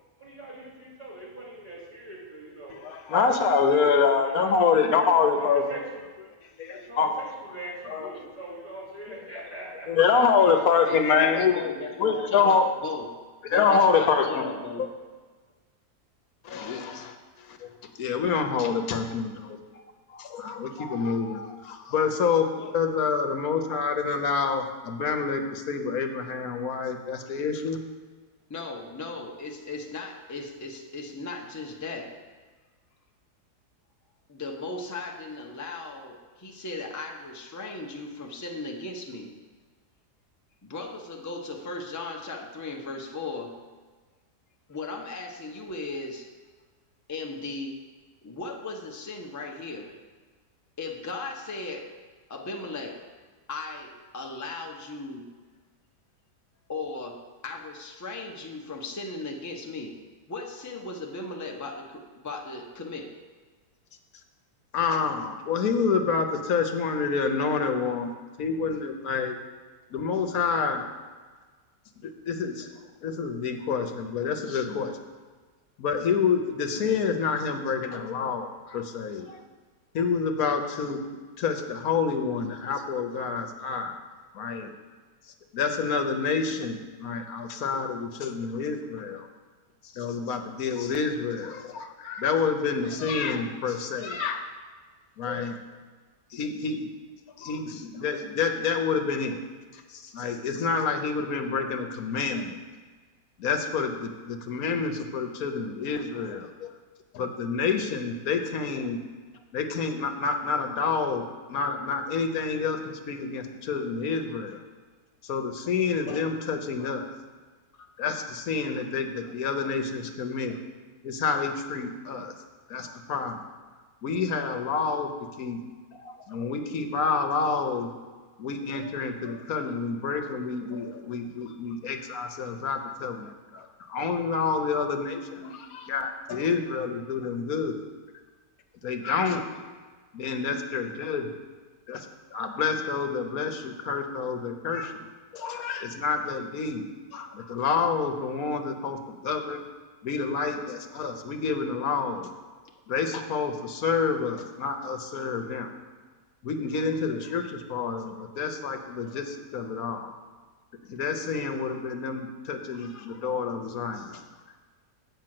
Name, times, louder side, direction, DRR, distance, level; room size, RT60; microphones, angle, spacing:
voice 1, 0.2-2.8 3.6-6.0 6.7-10.2 10.8-11.4, right 1 dB, 20° right, -7 dB, 3.0 m, -41 dB
voice 2, 2.7-5.6 6.6-7.1 7.9-8.1 9.4-9.5 9.9-12.7 13.5-14.5 14.8-14.9 16.4-17.1 17.5-19.8 20.1-22.5 22.7-27.8 64.7-68.1 68.4-69.4 69.9-70.9 72.0-72.7 73.0-75.0 75.8-79.4 79.9-81.0 81.4-84.0 84.3-84.7 85.5-89.3 89.9-94.4 95.2-95.6 96.3-96.9 97.4-99.4 99.9-102.5 103.4-106.7 107.1-109.0 109.5-114.6 115.2-117.1 118.0-120.6 121.0-122.3 122.7-123.4 124.0-125.1 125.4-125.6 125.9-127.9 128.4-137.8 138.8-139.5 140.1-141.3 141.9-142.1 142.3-144.9 145.3-146.9 147.1-149.7 150.0-152.3 152.9-155.7 156.4-160.1 160.9-164.2, left 5 dB, 65° left, 6 dB, 1.2 m, -27 dB
voice 3, 10.8-13.1 13.4-14.9 22.6-22.7 28.5-32.2 34.3-39.3 40.6-43.6 44.7-46.3 47.1-47.8 48.2-50.0 50.8-51.9 52.3-53.0 53.5-55.3 56.7-60.0 60.3-63.1, left 3 dB, 25° left, 1 dB, 0.4 m, -37 dB
7.6 x 5.3 x 7.6 m, 1.4 s
omnidirectional pair, 1.8 m